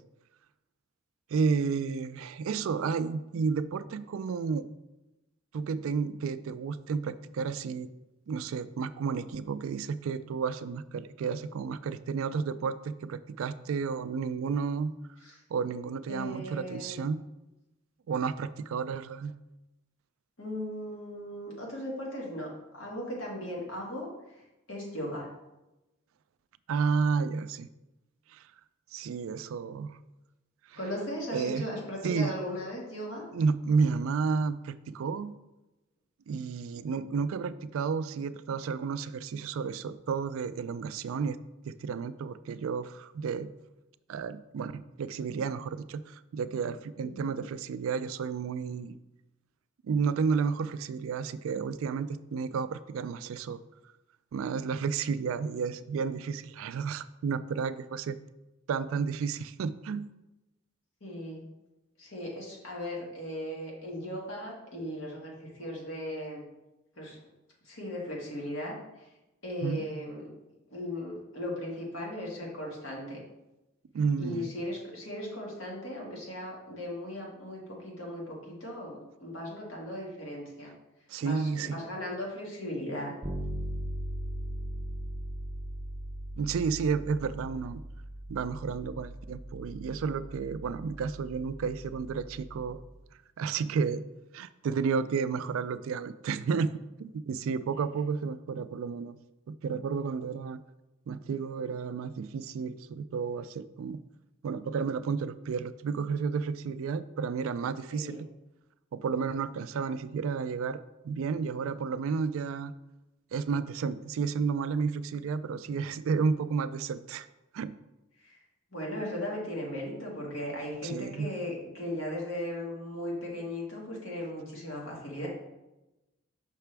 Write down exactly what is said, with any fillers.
Eh, eso, hay, y deportes como tú que te, que te gusten practicar así, no sé, más como en equipo, que dices que tú haces más, cali- que haces como más calistenia, otros deportes que practicaste o ninguno, o ninguno te llama mucho la Eh, atención, o no has practicado, la verdad. mm, otros deportes no. Algo que también hago es yoga. Ah, ya, sí. Sí, eso. ¿Conoces? ¿Has hecho, Eh, has practicado sí, alguna vez yoga? no, mi mamá practicó y nu- nunca he practicado, sí he tratado de hacer algunos ejercicios sobre eso, todo de elongación y, est- y estiramiento, porque yo f- de, ah, bueno, flexibilidad, mejor dicho, ya que al fl- en temas de flexibilidad yo soy muy, no tengo la mejor flexibilidad, así que últimamente me he dedicado a practicar más eso, más la flexibilidad y es bien difícil, la verdad. No esperaba que fuese tan, tan difícil. Sí, sí, es, a ver, eh, el yoga y los ejercicios de, los, sí, de flexibilidad, Mm, eh, mm, lo principal es ser constante. Y mm, si eres, si eres constante, aunque sea de muy a muy poquito a muy poquito, vas notando diferencia, vas, sí, sí. vas ganando flexibilidad. Sí, sí, es, es verdad, uno va mejorando con el tiempo y, y eso es lo que, bueno, en mi caso yo nunca hice cuando era chico, así que he tenido que mejorarlo últimamente. Y sí, poco a poco se mejora por lo menos, porque recuerdo cuando era más chico era más difícil, sobre todo hacer como, bueno, tocarme la punta de los pies, los típicos ejercicios de flexibilidad para mí eran más difíciles, Sí, o por lo menos no alcanzaba ni siquiera a llegar bien y ahora por lo menos ya es más decente. Sigue siendo mala mi flexibilidad, pero sí es, es un poco más decente. bueno, eso también tiene mérito porque hay gente Sí, que, que ya desde muy pequeñito pues tiene muchísima facilidad.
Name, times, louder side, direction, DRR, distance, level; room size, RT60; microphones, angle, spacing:
voice 1, 1.3-4.7 5.5-7.9 8.3-14.9 15.5-17.2 18.1-19.3 26.7-27.7 28.3-28.4 28.9-30.0 30.7-30.8 31.3-31.7 32.0-32.3 33.3-35.4 36.3-41.4 41.6-43.5 44.1-49.0 49.8-53.6 54.3-58.2 58.7-60.1 69.6-69.9 73.9-74.5 81.1-81.8 86.4-87.8 88.3-92.8 93.4-94.0 94.3-96.7 97.0-99.2 99.5-100.6 101.1-104.0 104.4-108.3 108.9-112.7 113.3-117.3 117.5-117.8 120.8-121.4, right 5 dB, 75° right, 14 dB, 0.3 m, -31 dB
voice 2, 16.1-17.0 20.4-24.4 24.7-25.3 30.8-33.2 47.0-47.3 61.0-61.5 62.0-66.4 67.0-67.2 67.6-69.1 69.4-70.3 70.7-73.2 74.2-80.7 81.2-83.2 107.9-108.2 118.2-118.4 118.7-125.3, left 1 dB, 65° left, -3 dB, 1.8 m, -37 dB
Bass guitar, 83.2-93.0, equal, 25° right, 0.6 m, -39 dB
5.9 x 5.6 x 3.4 m, 0.98 s
head